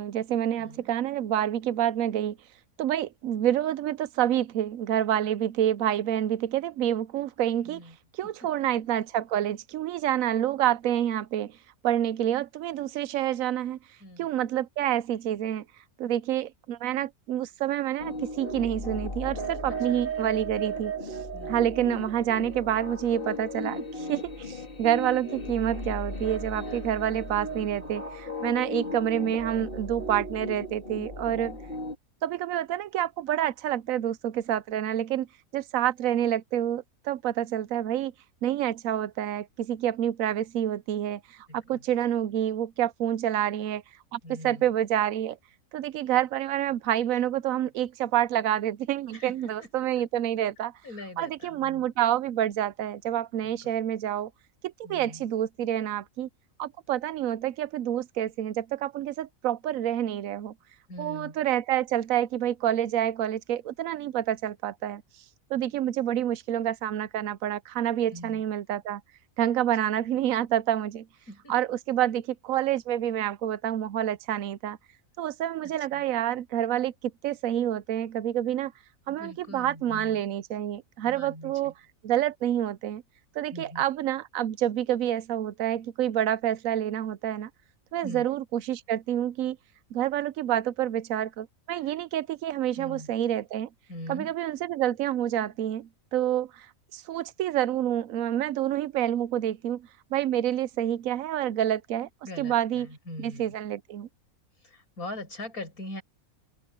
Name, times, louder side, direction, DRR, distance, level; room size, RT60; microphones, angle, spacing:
voice 1, 0.0-2.4 2.8-7.8 8.1-11.6 11.8-13.8 14.2-15.6 16.0-20.9 21.5-31.6 32.2-35.3 35.5-38.1 38.4-43.8 44.1-45.4 45.7-50.7 51.2-54.3 54.6-56.3 56.6-60.5 61.0-65.0 65.5-69.0 69.4-71.1 71.5-74.8 75.2-78.7 79.1-81.7 82.0-83.0 83.3-87.5 87.9-89.6 89.9-93.7 94.1-96.7 96.9-102.1 102.4-102.9 103.2-104.1, right 11 dB, 75° right, 1.0 m, -28 dB
voice 2, 0.6-0.9 7.6-8.0 8.2-8.5 14.0-14.3 19.7-20.0 21.3-21.6 26.7-26.9 27.3-28.0 41.5-41.8 44.2-44.7 49.1-49.7 50.0-50.1 50.8-51.9 53.4-53.7 54.8-55.2 60.9-61.4 68.1-68.4 71.3-71.6 75.6-76.0 79.1-80.2 81.0-81.7 83.5-83.8 88.0-88.3 92.8-93.1 93.9-94.3 102.2-103.5 104.6-106.0, left 1 dB, 90° left, 8.0 m, -42 dB
sound 1, 18.0-32.0, equal, 40° left, 2.7 m, -35 dB
open air
omnidirectional pair, 1.5 m